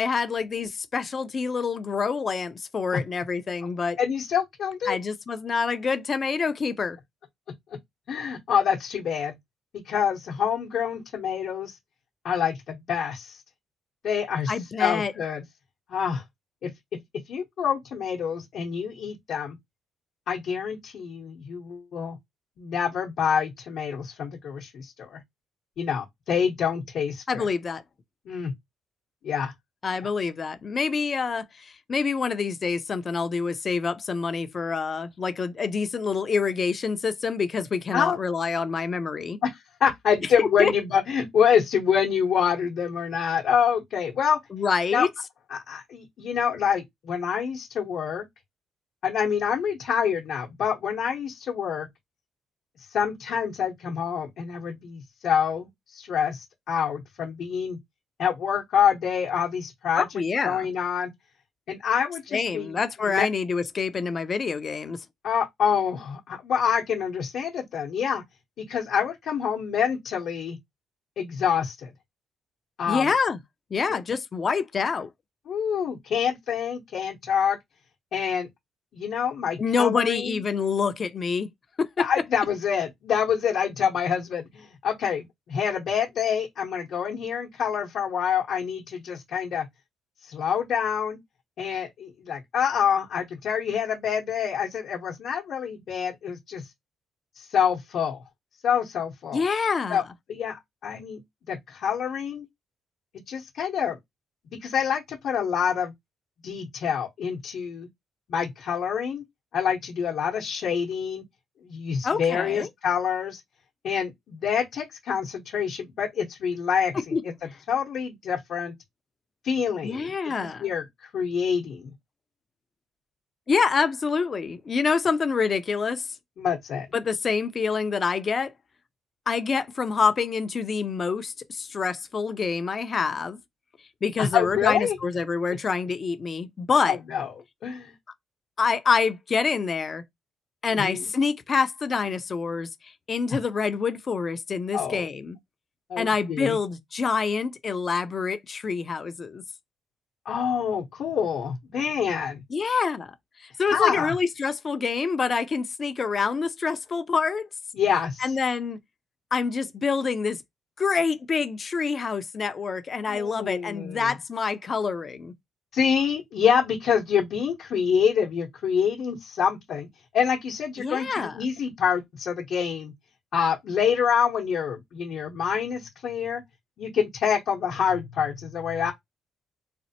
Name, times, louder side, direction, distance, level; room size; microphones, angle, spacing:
voice 1, 0.0-4.0 4.9-7.0 14.5-15.1 27.3-27.8 29.8-39.4 40.4-40.7 44.5-45.1 59.9-60.7 62.3-65.0 72.9-73.4 73.7-75.1 79.6-81.5 81.8-82.1 99.3-100.0 112.0-112.7 117.1-117.2 119.8-120.7 123.5-126.1 126.9-128.5 129.3-133.4 134.0-137.0 138.6-140.0 140.6-142.7 143.1-145.4 146.0-149.4 152.5-153.1 153.4-157.5 158.2-158.8 159.3-160.4 160.8-165.3 170.8-171.4, left 5 dB, 40° left, 0.6 m, -26 dB
voice 2, 4.0-5.0 8.1-9.3 9.8-11.8 12.2-13.4 14.0-14.5 14.8-15.4 15.9-16.2 16.6-17.0 17.3-19.6 20.3-22.2 22.6-25.2 25.8-27.5 28.3-28.5 29.2-29.5 37.9-38.2 39.4-44.4 44.9-45.1 45.5-48.2 49.0-51.9 52.9-57.8 58.2-60.1 60.4-61.1 61.7-63.3 65.2-68.2 68.7-70.6 71.2-71.9 72.8-73.1 73.9-74.0 75.5-77.6 78.1-78.5 78.9-80.4 82.0-89.7 90.3-91.2 91.6-96.6 97.4-98.2 98.6-99.4 99.9-100.0 100.3-101.2 101.5-102.5 103.3-104.0 104.5-105.9 106.4-107.9 108.3-109.2 109.5-111.2 111.6-113.4 113.8-116.9 117.2-117.3 117.7-118.7 119.4-121.9 126.4-126.9 134.2-135.0 136.9-137.3 137.6-137.9 140.7-141.1 144.7-145.0 145.9-146.6 150.2-152.4 153.7-154.1 157.7-158.2 163.1-164.1 165.7-169.9 170.1-172.9 173.3-176.4 176.8-178.9, left 7 dB, 70° left, 0.9 m, -26 dB
4.1 x 2.0 x 2.8 m
cardioid pair, 90°, 0 cm